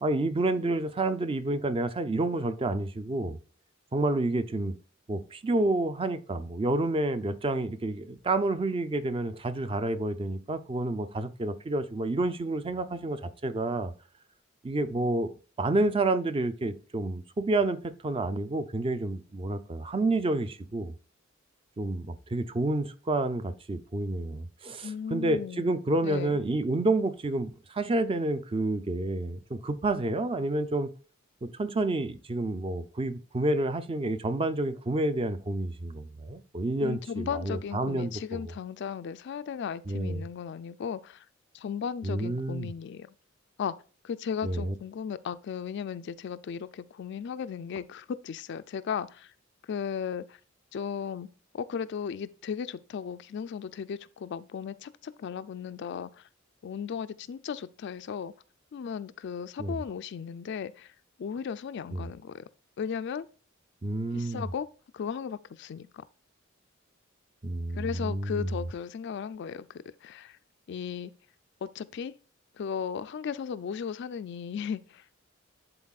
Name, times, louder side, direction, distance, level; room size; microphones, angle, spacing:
voice 1, 0.0-3.4 3.9-4.7 5.1-13.9 14.6-15.3 15.6-20.9 21.8-30.9 31.4-38.4 39.9-40.2 42.0-42.7 44.4-44.7 59.6-59.8 61.9-62.0 63.8-64.5 67.4-68.6, right 2 dB, 25° right, 0.4 m, -29 dB
voice 2, 24.8-25.7 26.0-26.4 36.8-41.3 41.5-43.1 43.6-43.7 44.0-49.3 49.7-50.4 50.7-51.3 51.5-56.3 56.6-58.3 58.7-60.9 61.2-62.4 62.8-63.3 64.1-64.7 64.9-66.0 67.7-70.4 70.7-71.1 71.6-72.1 72.6-75.0, left 7 dB, 60° left, 0.3 m, -36 dB
11.0 x 4.0 x 2.3 m
head